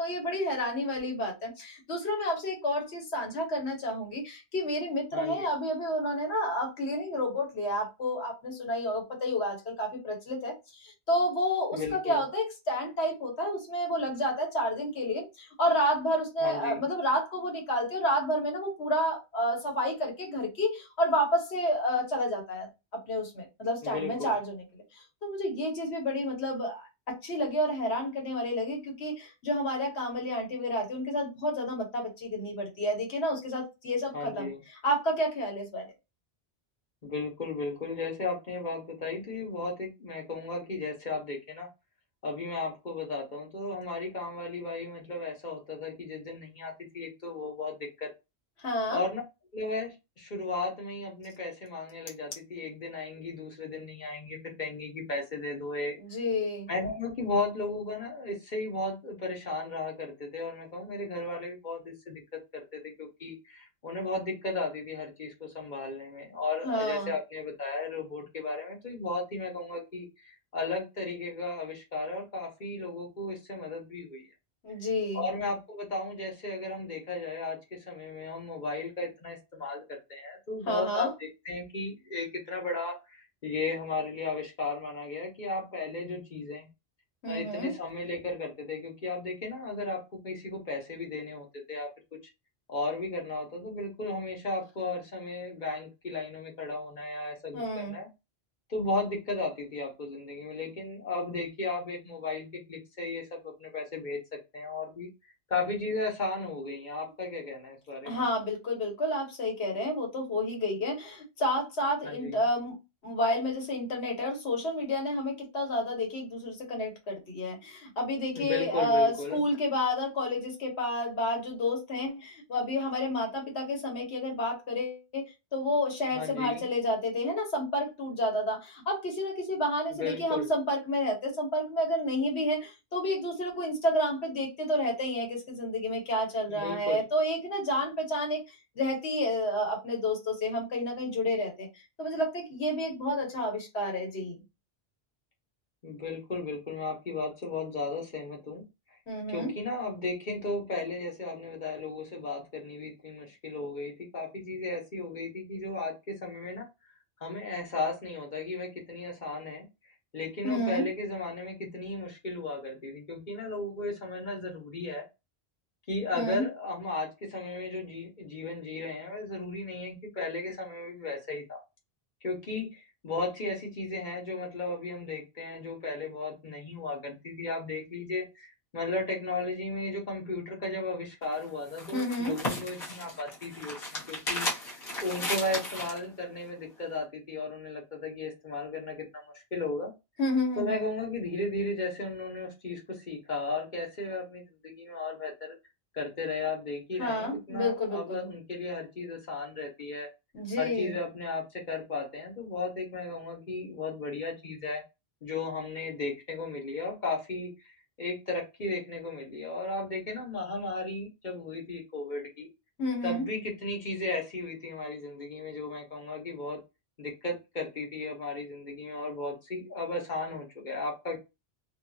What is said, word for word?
तो ये बड़ी हैरानी वाली बात है। दूसरा मैं आपसे एक और चीज़ साझा करना चाहूँगी कि मेरे मित्र हाँ हैं, जी। अभी-अभी उन्होंने ना अ, क्लीनिंग रोबोट लिया। आपको आपने सुना ही होगा, पता ही होगा आजकल काफ़ी प्रचलित है। तो वो उसका क्या बिल्कुल। होता है, एक स्टैंड टाइप होता है, उसमें वो लग जाता है चार्जिंग के लिए और रात भर उसने हाँ अ, जी। मतलब रात को वो निकालती है और रात भर में ना वो पूरा अ, सफाई करके घर की और वापस से अ, चला जाता है अपने उसमें मतलब स्टैंड में बिल्कुल। चार्ज होने के लिए। तो मुझे ये चीज़ भी बड़ी मतलब अच्छी लगी और हैरान करने वाली लगी क्योंकि जो हमारे यहाँ काम वाली आंटी वगैरह आती है, उनके साथ बहुत ज़्यादा मत्ता-पच्ची करनी पड़ती है। देखिए ना उसके साथ ये सब हाँ खत्म। जी। आपका क्या ख़्याल है इस बारे? बिल्कुल, बिल्कुल। जैसे आपने ये बात बताई तो ये बहुत एक मैं कहूँगा कि जैसे आप देखें ना, अभी मैं आपको बताता हूँ तो हमारी काम वाली बाई मतलब ऐसा होता था कि जिस दिन नहीं आती थी एक तो वो बहुत दिक्कत हाँ। और ना मतलब है शुरुआत में ही अपने पैसे माँगने लग जाती थी। एक दिन आएँगी, दूसरे दिन नहीं आएँगी, फिर कहेंगी कि पैसे दे दो ए जी। मैं कहूँगा कि बहुत लोगों को ना इससे ही बहुत परेशान रहा करते थे और मैं कहूँ मेरे घर वाले भी बहुत इससे दिक्कत करते थे क्योंकि उन्हें बहुत दिक्कत आती थी हर चीज़ को सँभालने में। और अ, जैसे हाँ। आपने बताया रोबोट के बारे में तो ये बहुत ही मैं कहूँगा कि अलग तरीके का आविष्कार है और काफ़ी लोगों को इससे मदद भी हुई है। जी। और मैं आपको बताऊँ जैसे अगर हम देखा जाए आज के समय में हम मोबाइल का इतना इस्तेमाल करते हैं, तो हाँ, बहुत आप हाँ। देखते हैं कि एक इतना बड़ा ये हमारे लिए आविष्कार माना गया है कि आप पहले जो चीज़ें अ, हुँ, इतने हुँ। समय लेकर करते थे क्योंकि आप देखिए ना अगर आपको किसी को पैसे भी देने होते थे या फिर कुछ और भी करना होता तो बिल्कुल हमेशा आपको हर समय बैंक की लाइनों में खड़ा होना है या ऐसा कुछ हुँ। करना है, तो बहुत दिक्कत आती थी आपको ज़िंदगी में। लेकिन अब देखिए आप एक मोबाइल के क्लिक से ये सब अपने पैसे भेज सकते हैं और भी काफ़ी चीज़ें आसान हो गई हैं। आपका क्या कहना है इस बारे में? हाँ, बिल्कुल, बिल्कुल, आप सही कह रहे हैं, वो तो हो ही गई है। साथ-साथ हाँ इंट जी। अ, मोबाइल में जैसे इंटरनेट है और सोशल मीडिया ने हमें कितना ज़्यादा देखिए एक-दूसरे से कनेक्ट कर दिया है। अभी देखिए बिल्कुल, अ, बिल्कुल। स्कूल के बाद और कॉलेजेस के पा बाद जो दोस्त हैं, वो अभी हमारे माता-पिता के समय की अगर बात करें, तो वो शहर हाँ से बाहर जी। चले जाते थे, है ना? संपर्क टूट जाता था। अब किसी न किसी बहाने से देखिए हम बिल्कुल। संपर्क में रहते हैं, संपर्क में अगर नहीं भी हैं, तो भी एक-दूसरे को इंस्टाग्राम पे देखते तो रहते ही हैं, किसकी ज़िंदगी में क्या चल रहा है। बिल्कुल। तो एक ना जान-पहचान एक रहती है अ, अपने दोस्तों से, हम कहीं न कहीं जुड़े रहते हैं। तो मुझे लगता है कि ये भी एक बहुत अच्छा आविष्कार है। जी। बिल्कुल, बिल्कुल, मैं आपकी बात से बहुत ज़्यादा सहमत हूँ। हुँ, हुँ। क्योंकि ना आप देखें तो पहले जैसे आपने बताया लोगों से बात करनी भी इतनी मुश्किल हो गई थी, काफ़ी चीज़ें ऐसी हो गई थी कि जो आज के समय में ना हमें एहसास नहीं होता कि वह कितनी आसान है, लेकिन वो हुँ। पहले के ज़माने में कितनी ही मुश्किल हुआ करती थी। क्योंकि ना लोगों को ये समझना ज़रूरी है कि हुँ। अगर हम आज के समय में जो जी जीवन जी रहे हैं, वह ज़रूरी नहीं है कि पहले के समय में भी वैसा ही था। क्योंकि बहुत सी ऐसी चीज़ें हैं जो मतलब अभी हम देखते हैं जो पहले बहुत नहीं हुआ करती थी। आप देख लीजिए मतलब टेक्नोलॉजी में जो कंप्यूटर का जब आविष्कार हुआ था तो हुँ, हुँ। लोगों को इतनी आपत्ति थी उसमें क्योंकि उनको वह इस्तेमाल करने में दिक्कत आती थी और उन्हें लगता था कि ये इस्तेमाल करना कितना मुश्किल होगा। हुँ, हुँ, हुँ, तो मैं हुँ। कहूँगा कि धीरे-धीरे जैसे उन्होंने उस चीज़ को सीखा और कैसे वह अपनी ज़िंदगी में और बेहतर करते रहे, आप देख ही रहे हैं हाँ, कितना बिल्कुल, अब बिल्कुल। उनके लिए हर चीज़ आसान रहती है, हर चीज़ वे जी। अपने आप से कर पाते हैं। तो बहुत एक मैं कहूँगा कि बहुत बढ़िया चीज़ है, जो हमने देखने को मिली है और काफ़ी एक तरक्की देखने को मिली है। और आप देखें ना महामारी जब हुई थी कोविड की, हुँ, तब हुँ। भी कितनी चीज़ें ऐसी हुई थी हमारी ज़िंदगी में जो मैं कहूँगा कि बहुत दिक्कत करती थी हमारी ज़िंदगी में और बहुत सी अब आसान हो चुका है। आपका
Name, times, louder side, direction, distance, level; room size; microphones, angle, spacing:
voice 1, 0.0-22.7 22.9-34.5 34.8-35.9 48.6-49.0 56.0-56.7 66.6-67.1 74.6-75.2 80.7-81.1 87.2-87.8 97.5-98.0 108.0-112.8 113.0-138.4 138.7-144.4 149.1-149.5 160.4-160.9 166.1-166.5 181.9-182.5 190.2-190.8 197.0-198.3 200.3-200.9 212.8-213.2, left 1 dB, 85° left, 1.4 m, -30 dB
voice 2, 5.1-5.5 11.7-12.2 16.4-16.8 23.8-24.3 34.1-34.6 37.0-41.7 42.2-48.1 48.9-49.2 49.5-56.0 56.7-62.2 62.5-74.3 75.1-86.7 87.3-91.9 92.7-98.1 98.7-104.2 104.5-105.1 105.5-108.3 112.0-112.4 118.3-119.4 126.1-126.6 129.9-130.5 136.5-137.0 145.8-148.6 149.3-156.7 157.2-159.6 160.1-165.0 165.9-171.6 172.2-189.9 190.6-195.5 195.9-200.1 200.6-204.8 205.2-212.5 213.0-216.6 217.0-221.2, left 3 dB, 50° left, 1.1 m, -35 dB
Opening ziplock bag, 181.2-186.0, left 1 dB, 65° left, 1.3 m, -35 dB
2.7 x 2.7 x 2.3 m
omnidirectional pair, 1.1 m